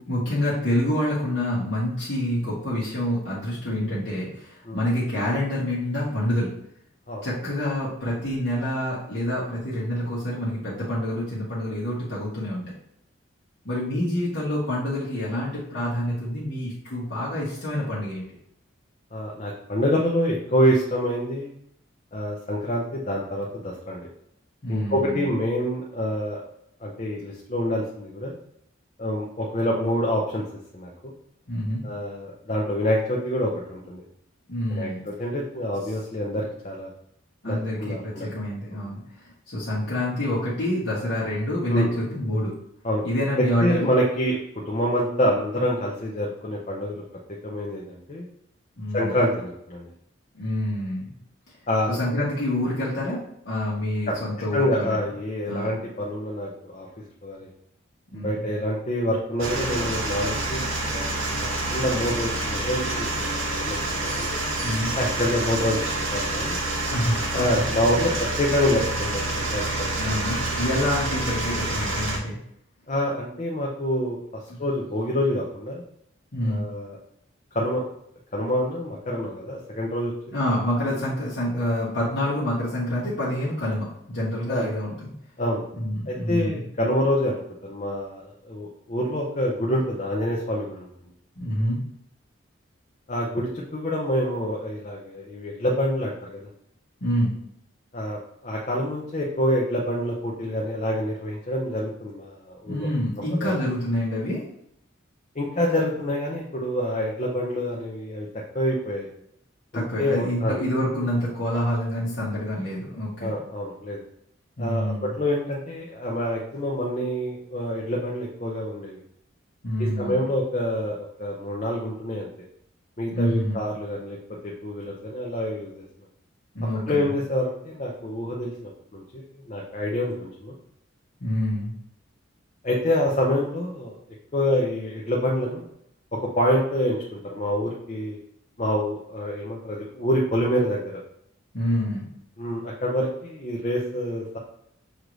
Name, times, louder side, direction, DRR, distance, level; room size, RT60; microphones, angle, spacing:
voice 1, 0.1-6.5 7.2-12.6 13.6-18.2 24.6-25.2 31.5-31.8 34.5-35.0 37.4-39.0 39.5-42.5 43.0-43.9 48.8-49.2 50.3-51.1 51.9-53.2 53.4-55.0 55.5-55.8 58.1-58.5 64.6-64.9 66.9-67.4 67.9-68.1 70.0-72.4 74.5-74.6 76.3-76.6 80.3-85.1 85.7-86.6 91.4-91.8 97.0-97.4 102.7-104.4 109.7-113.4 114.6-115.1 119.6-120.2 123.1-123.6 126.5-127.1 131.2-131.7 141.5-142.0, left 1 dB, 60° left, -8 dB, 1.1 m, -27 dB
voice 2, 19.1-21.5 22.1-24.1 24.7-26.4 26.8-28.3 29.0-30.4 30.7-31.1 31.8-34.0 34.7-36.9 37.4-38.3 38.7-38.8 41.7-41.9 42.8-43.0 43.6-44.4 44.7-47.0 47.4-48.3 48.9-49.9 51.7-52.0 54.1-54.2 54.5-56.9 57.2-57.5 58.1-61.2 61.7-64.4 64.9-66.6 67.3-70.1 72.9-75.8 76.4-77.0 77.5-77.8 78.3-80.1 84.5-84.7 85.4-85.6 86.1-90.9 93.1-96.5 97.9-102.9 103.4-103.5 105.4-108.3 108.5-109.1 109.7-110.6 113.2-114.0 114.6-119.0 119.8-122.3 123.0-124.2 124.4-125.9 126.9-130.5 132.6-134.0 134.3-135.6 136.2-138.2 138.6-141.0 142.4-144.4, equal, 35° left, -2 dB, 0.6 m, -27 dB
sound 1, 59.4-72.2, right 2 dB, 90° right, 1.0 m, -28 dB
6.3 x 2.5 x 3.1 m, 0.74 s
head